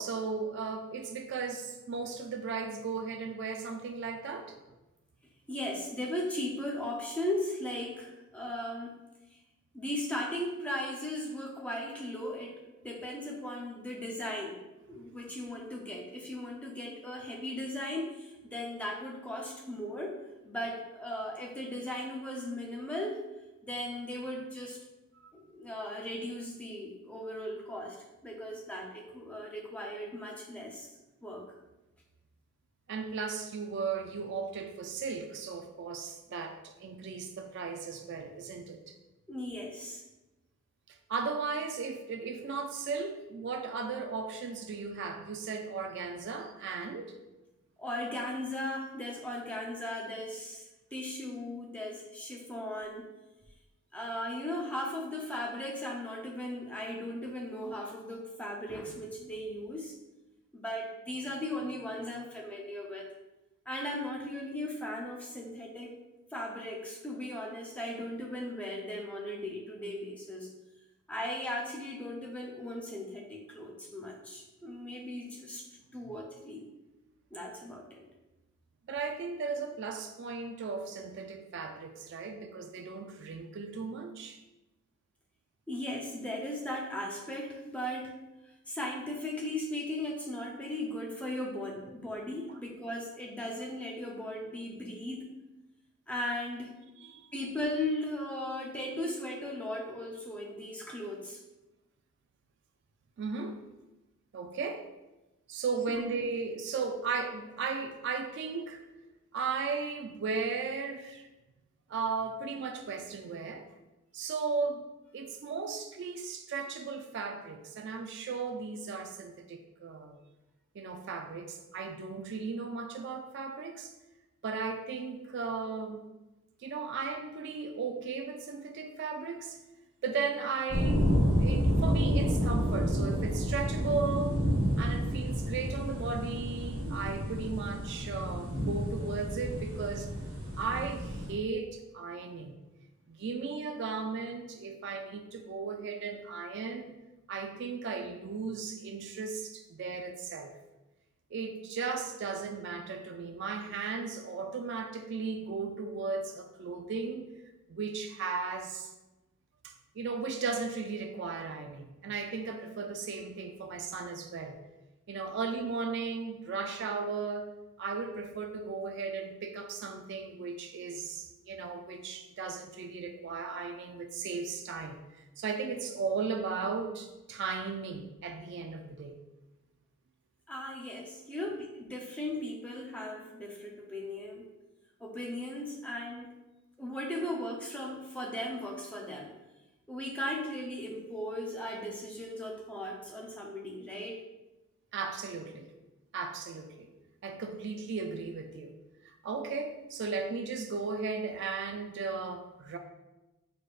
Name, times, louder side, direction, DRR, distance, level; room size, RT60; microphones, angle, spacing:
voice 1, 0.0-4.6 25.1-25.3 32.9-39.0 40.9-47.1 78.9-84.4 97.0-97.3 103.2-103.6 104.3-104.8 105.5-108.8 109.3-111.3 111.9-113.7 114.1-120.2 120.7-123.9 124.4-126.0 126.6-129.6 130.0-131.1 131.4-134.4 134.8-140.1 140.6-142.5 143.1-146.9 147.3-150.5 151.3-157.3 157.7-158.9 159.6-164.6 165.1-167.5 167.8-179.2 194.9-195.7 196.1-196.9 197.2-198.7 199.0-202.8, right 5 dB, 50° right, 6 dB, 0.3 m, -36 dB
voice 2, 5.5-9.0 9.7-14.6 14.9-20.1 20.4-23.2 23.6-24.8 25.3-28.0 28.2-31.4 39.3-40.0 47.8-53.1 53.9-59.9 60.5-63.1 63.7-66.0 66.3-70.5 71.1-75.6 75.9-76.6 77.3-78.0 85.7-88.2 88.7-95.3 96.1-96.7 97.3-101.4 105.9-106.0 180.5-184.4 185.0-186.3 186.8-189.3 189.9-194.2, left 1 dB, 5° left, -2 dB, 0.6 m, -37 dB
sound 1, 130.7-141.3, equal, 75° right, 1.5 m, -30 dB
4.8 x 4.2 x 2.4 m, 1.0 s
head